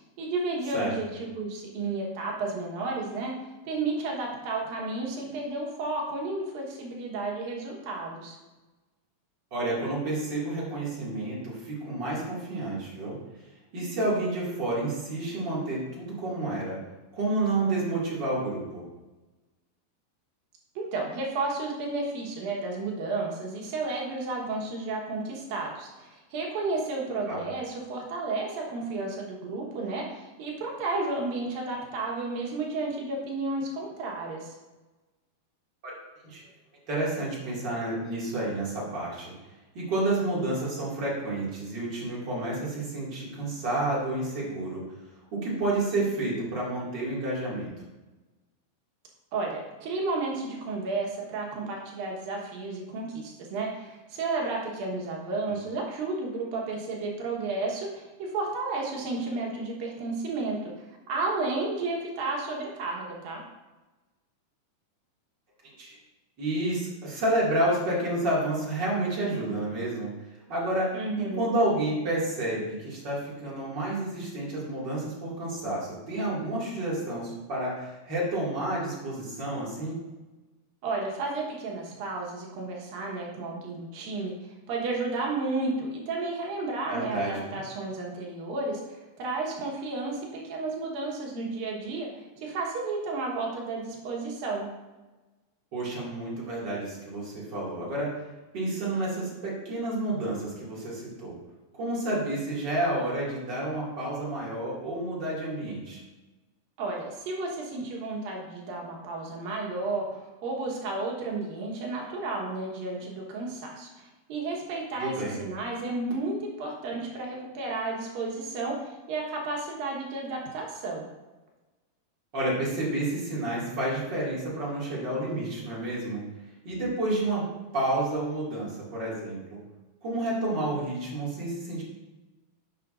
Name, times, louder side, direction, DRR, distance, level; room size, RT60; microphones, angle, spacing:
voice 1, 0.2-3.3 3.6-8.4 20.8-34.5 49.3-63.4 70.9-71.5 80.8-94.7 106.8-121.1, right 3 dB, 75° right, -1 dB, 3.0 m, -32 dB
voice 2, 9.5-13.2 13.7-16.8 17.1-18.9 27.3-27.4 35.8-35.9 36.2-36.4 36.9-39.3 39.7-44.8 45.3-47.7 65.8-66.0 66.4-70.1 70.5-80.0 86.9-87.6 95.7-98.2 98.5-101.4 101.7-106.0 115.0-115.4 122.3-126.2 126.6-127.5 127.7-129.6 130.0-131.8, right 1 dB, 35° right, -6 dB, 2.5 m, -30 dB
11.0 x 7.1 x 2.6 m, 1.1 s
omnidirectional pair, 4.2 m